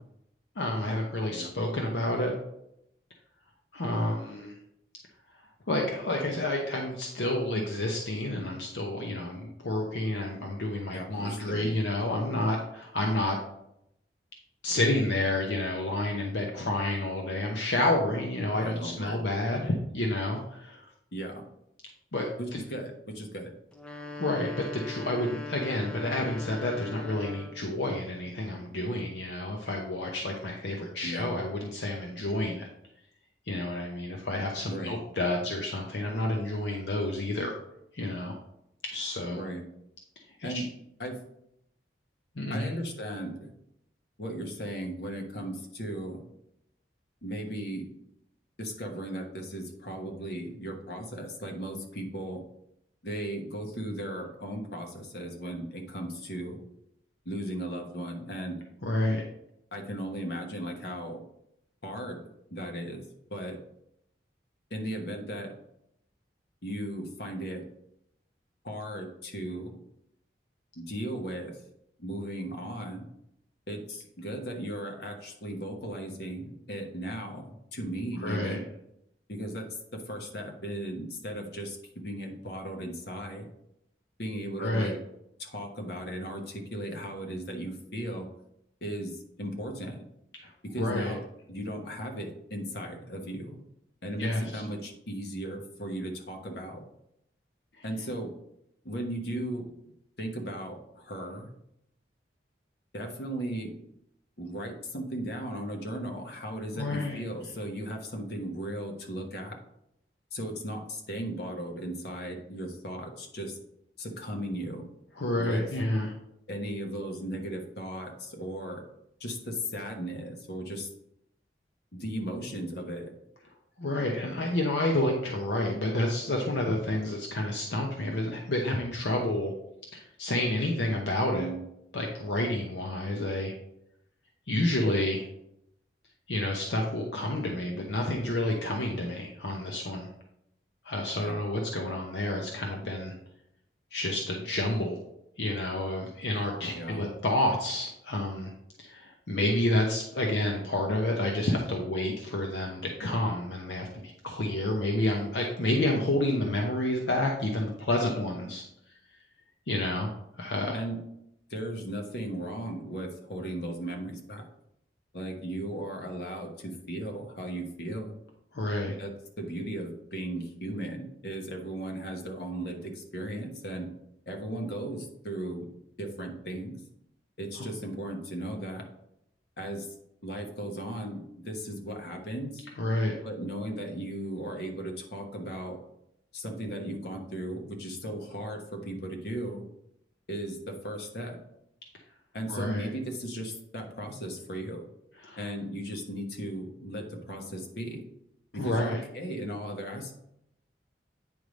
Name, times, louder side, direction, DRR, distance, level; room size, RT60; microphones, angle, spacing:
voice 1, 0.6-2.3 3.7-4.6 5.7-13.4 14.6-20.8 22.1-22.2 22.5-22.6 24.1-32.7 33.5-37.6 37.9-38.4 38.9-39.4 40.5-40.6 42.4-42.7 58.8-59.2 78.2-78.6 84.6-84.9 90.4-90.5 90.8-91.1 94.2-94.6 97.7-97.8 106.8-107.2 115.2-116.1 123.8-129.5 129.9-131.5 131.9-133.5 134.5-135.3 136.3-140.1 140.8-143.1 143.9-145.0 145.4-148.5 148.8-153.9 154.2-158.6 159.7-160.1 160.4-160.8 168.5-169.0 182.8-183.1 192.5-192.9 195.2-195.4 198.6-199.0, left 1 dB, 75° left, 1 dB, 0.8 m, -29 dB
voice 2, 10.9-12.1 18.6-19.2 21.1-21.4 22.4-23.5 31.0-31.3 34.7-35.0 39.3-39.6 40.4-40.6 41.0-41.2 42.5-43.5 44.2-46.2 47.2-47.9 48.6-52.4 53.0-56.6 57.2-58.6 59.7-61.2 61.8-62.2 62.5-63.0 63.3-63.6 64.7-65.5 66.6-67.6 68.6-69.8 70.8-71.5 72.0-73.1 73.7-78.7 79.3-79.6 79.9-83.5 84.2-85.0 85.4-88.3 88.8-90.0 90.6-91.2 91.5-93.6 94.0-96.8 97.8-98.3 98.8-99.7 100.2-101.5 102.9-103.8 104.4-109.6 110.3-113.6 114.0-114.9 115.4-115.7 116.5-118.8 119.2-120.9 121.9-123.1 131.3-131.7 141.1-141.4 146.7-147.0 160.7-161.0 161.5-164.4 165.1-168.2 169.0-173.9 174.3-175.7 176.0-176.8 177.4-178.9 179.6-179.9 180.2-182.6 183.2-185.8 186.3-189.7 190.3-191.4 192.3-194.8 195.4-198.0 198.5-200.2, right 1 dB, 60° left, 2 dB, 1.2 m, -36 dB
sound 1, 23.7-27.7, left 3 dB, 5° left, 0.4 m, -40 dB
8.9 x 3.3 x 5.1 m, 0.78 s
head